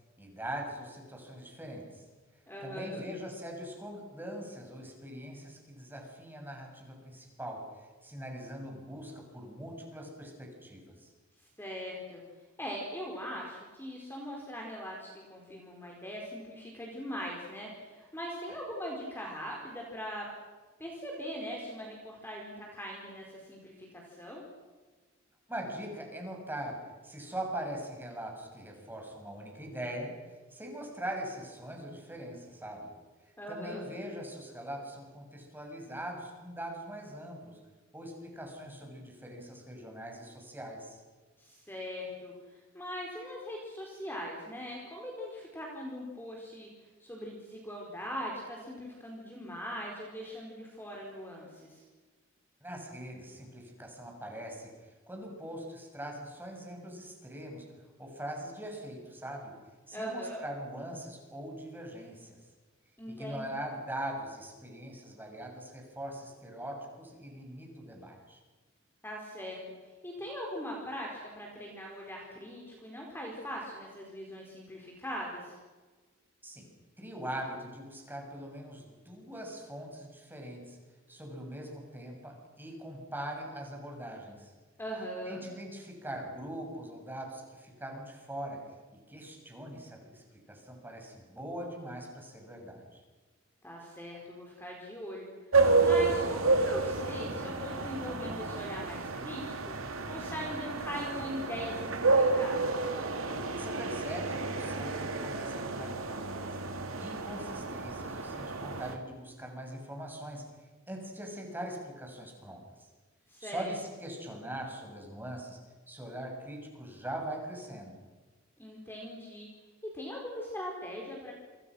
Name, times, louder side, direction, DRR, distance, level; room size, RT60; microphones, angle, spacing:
voice 1, 0.2-2.0 2.6-11.1 25.5-32.9 33.2-37.6 37.9-41.0 52.6-57.7 58.0-59.6 59.9-62.4 63.1-68.4 76.4-76.7 77.0-80.8 81.1-84.5 85.3-88.7 89.1-93.0 103.6-106.6 107.0-112.9 113.4-115.6 115.9-118.0, right 1 dB, 10° right, 0 dB, 6.9 m, -42 dB
voice 2, 2.5-3.0 11.6-12.2 12.6-20.3 20.8-24.4 33.4-33.8 41.4-46.7 47.0-51.8 59.9-60.4 63.0-63.5 69.0-69.7 70.0-75.5 84.8-85.4 93.6-95.3 95.8-99.7 100.1-102.7 113.3-113.7 118.6-119.5 119.8-121.3, equal, 10° left, -1 dB, 4.5 m, -41 dB
sound 1, 95.5-109.0, right 3 dB, 70° right, 3.0 m, -30 dB
28.5 x 26.5 x 6.3 m, 1.4 s
head